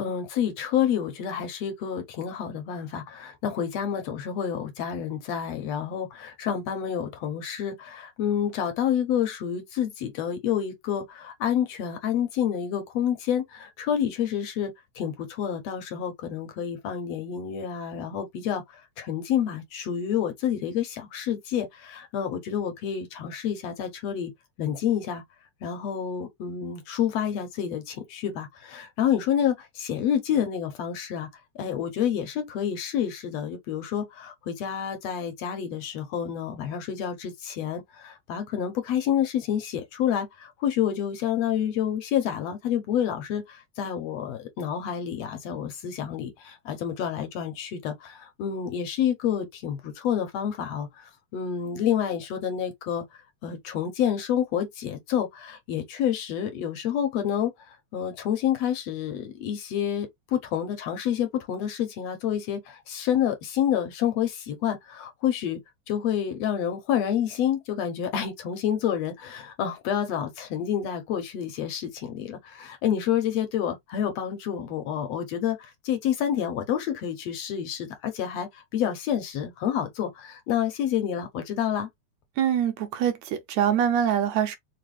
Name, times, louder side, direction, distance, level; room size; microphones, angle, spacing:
voice 1, 0.0-24.3 24.6-25.2 25.6-31.3 31.5-65.6 65.9-81.9, left 9 dB, 70° left, 1.7 m, -28 dB
voice 2, 82.4-84.6, right 9 dB, 75° right, 1.8 m, -24 dB
4.8 x 2.2 x 3.1 m
omnidirectional pair, 3.5 m